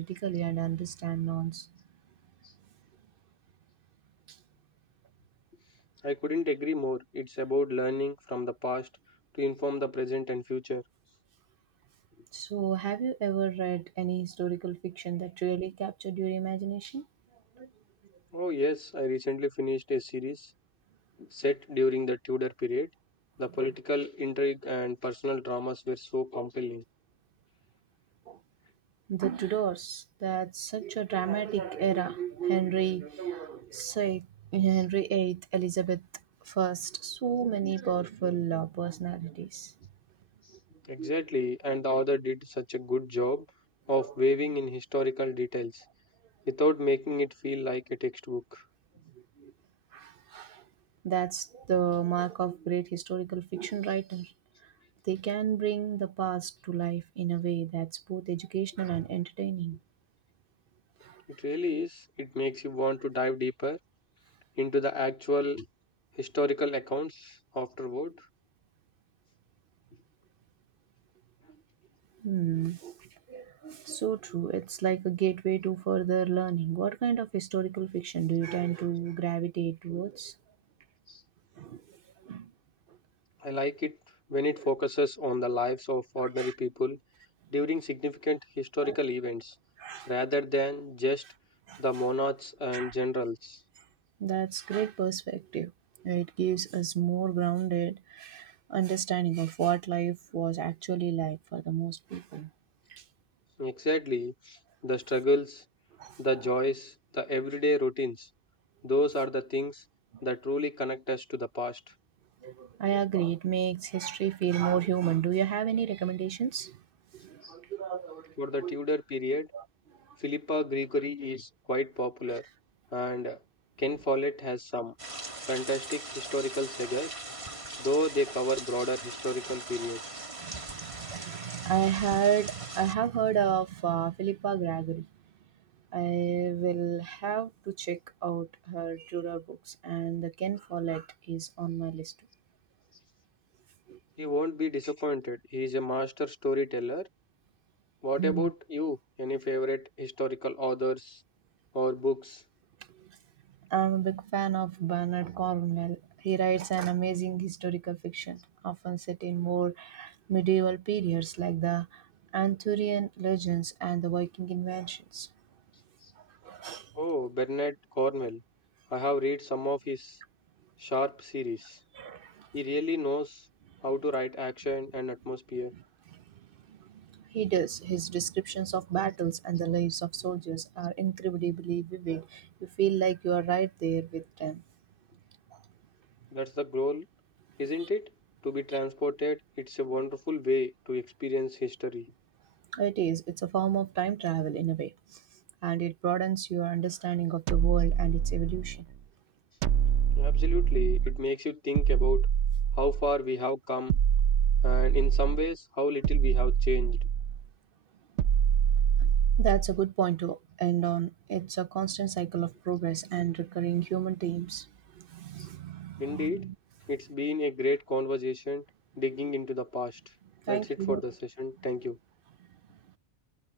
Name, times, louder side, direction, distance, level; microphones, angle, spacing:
voice 1, 0.0-1.7 4.3-4.4 12.3-17.1 17.6-17.7 28.3-28.4 29.1-34.3 34.5-36.1 36.5-39.7 41.0-41.1 49.4-49.5 49.9-50.6 51.0-54.3 55.0-59.8 61.0-61.2 72.2-80.3 81.6-82.0 82.2-82.5 84.6-84.7 86.4-86.6 88.8-89.0 89.8-90.1 91.7-91.8 92.7-92.9 94.2-95.7 96.0-102.5 102.9-103.0 106.0-106.2 110.1-110.3 112.4-116.8 117.1-118.3 118.6-118.8 119.5-119.6 130.4-135.1 135.9-142.1 143.9-144.0 148.2-148.5 153.0-153.1 153.7-162.1 162.3-165.3 166.4-166.9 171.9-172.5 175.7-175.8 176.1-176.2 176.7-184.6 185.5-185.6 187.6-187.9 192.7-195.2 195.6-198.9 209.0-209.1 209.4-214.7 214.9-216.5 220.5-221.0, right 10 dB, 60° right, 0.7 m, -31 dB
voice 2, 6.0-8.9 9.4-10.8 18.3-20.5 21.2-22.9 23.4-26.8 34.7-34.8 40.9-43.5 43.9-45.8 46.5-48.6 61.4-63.8 64.6-65.7 66.2-68.3 81.1-81.2 83.4-84.0 84.3-87.0 87.5-89.5 90.1-91.2 91.8-93.6 103.6-104.6 104.8-105.6 106.2-108.3 108.8-109.8 110.2-111.8 117.4-117.5 118.4-119.5 120.2-122.5 122.9-123.4 123.8-124.9 125.5-127.1 127.8-130.2 144.2-147.1 148.0-151.2 151.7-152.4 166.9-168.4 168.9-170.2 170.8-171.8 172.5-173.4 173.8-175.7 186.3-187.1 187.6-188.1 188.4-192.1 200.1-202.3 202.8-204.0 204.6-207.0 216.0-216.5 216.9-218.6 219.0-220.0 220.5-222.0, left 1 dB, 65° left, 3.9 m, -30 dB
sound 1, 125.0-132.9, right 2 dB, 30° right, 2.2 m, -40 dB
sound 2, 197.5-198.8 199.6-201.2 201.7-203.2 203.9-205.5 206.0-207.4 208.2-209.8, right 9 dB, 90° right, 1.0 m, -24 dB
omnidirectional pair, 1.1 m